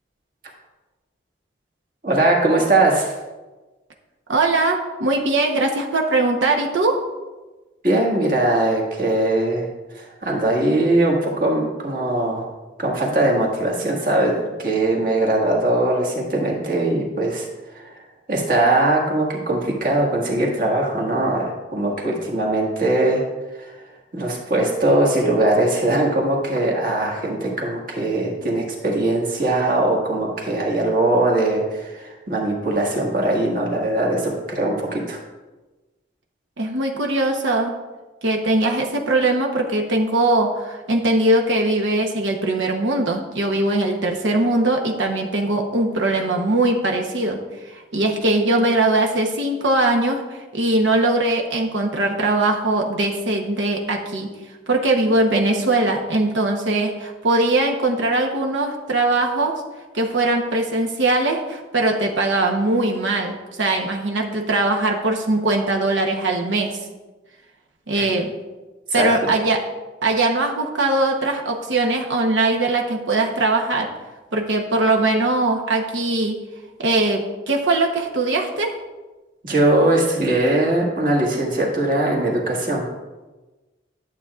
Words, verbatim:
Hola, ¿cómo estás? Hola, muy bien, gracias por preguntar. ¿Y tú? Bien, mira que ando ahí un poco como con falta de motivación, ¿sabes? Porque me he graduado recientemente y pues está como que complicado conseguir trabajo, ¿no? Como que últimamente los puestos y lugares se dan como que a gente como que tiene experiencia o como que hay algo de manipulación por ahí, ¿no? La verdad, eso creo un poquito. Es muy curioso que tengas ese problema porque tengo entendido que vives en el primer mundo. Yo vivo en el tercer mundo y también tengo un problema muy parecido. Y es que yo me gradué hace cinco años y no logré encontrar trabajo decente aquí porque vivo en Venezuela. Entonces podía encontrar algunos trabajos que fueran presenciales, pero te pagaban muy mal. O sea, imagínate trabajar por cincuenta dólares al mes. Eh, pero Exacto. allá, allá no has buscado otras opciones online de las que puedas trabajar, porque por lo menos aquí, eh, ¿qué fue lo que estudiaste? Yo estudié una licenciatura en educación.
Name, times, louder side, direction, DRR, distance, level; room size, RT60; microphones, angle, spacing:
voice 1, 2.0-3.1 7.8-12.5 12.8-17.5 17.7-17.9 18.3-23.2 23.5-23.7 24.1-35.2 67.9-68.1 68.9-69.1 79.4-82.9, right 1 dB, 45° right, -2 dB, 1.6 m, -20 dB
voice 2, 4.3-7.0 36.6-37.7 38.2-47.4 47.7-54.3 54.7-59.6 59.9-66.8 67.9-68.3 68.9-69.6 70.0-73.9 74.3-76.4 76.8-78.7, right 2 dB, 80° right, 1 dB, 0.9 m, -21 dB
11.5 x 7.8 x 2.4 m, 1.2 s
head